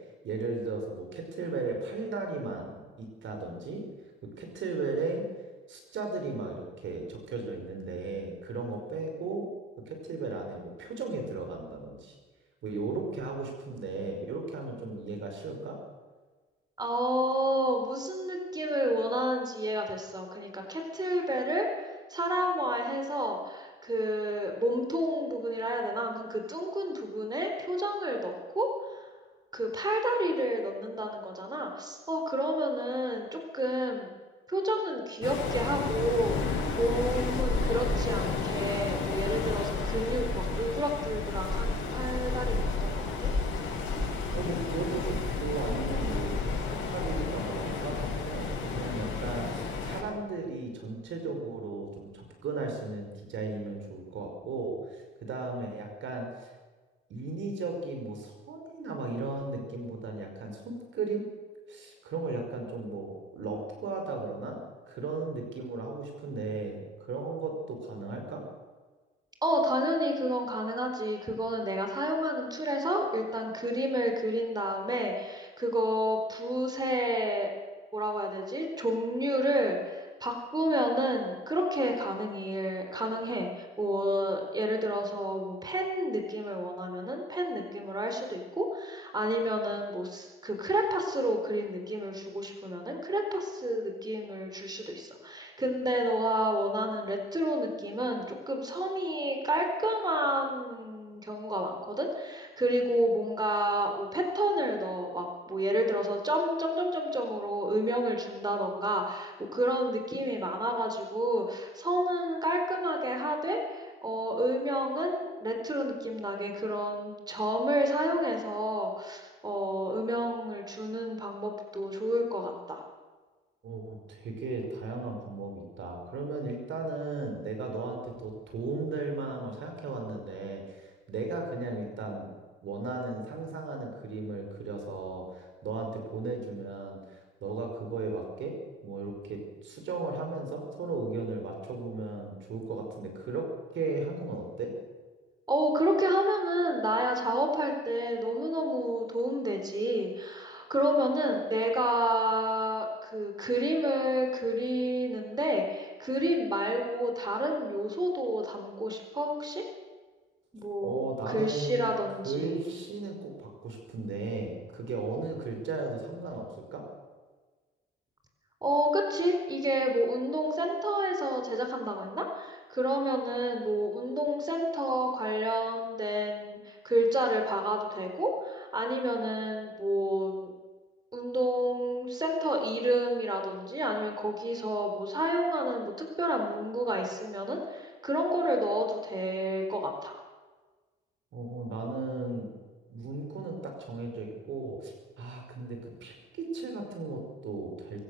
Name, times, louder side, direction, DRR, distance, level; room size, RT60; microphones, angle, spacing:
voice 1, 0.2-3.9 4.2-5.2 5.7-9.5 9.9-12.2 12.6-15.8 44.3-56.5 57.1-61.2 61.7-64.6 64.9-68.4 123.6-132.3 132.6-138.5 138.8-144.7 160.8-161.9 162.2-166.5 166.7-166.8 191.3-192.5 192.9-198.0, right 3 dB, 70° right, 4 dB, 5.6 m, -36 dB
voice 2, 16.8-29.1 29.5-34.1 34.5-43.3 69.4-77.5 77.9-122.8 145.5-159.6 160.5-161.0 161.3-162.4 168.6-180.5 181.1-185.9 186.2-190.2, equal, 20° right, 4 dB, 4.1 m, -30 dB
Waves surf, 35.2-50.0, left 4 dB, 80° left, 5.9 m, -31 dB
23.5 x 16.5 x 6.8 m, 1.3 s
cardioid pair, 90°, 20 cm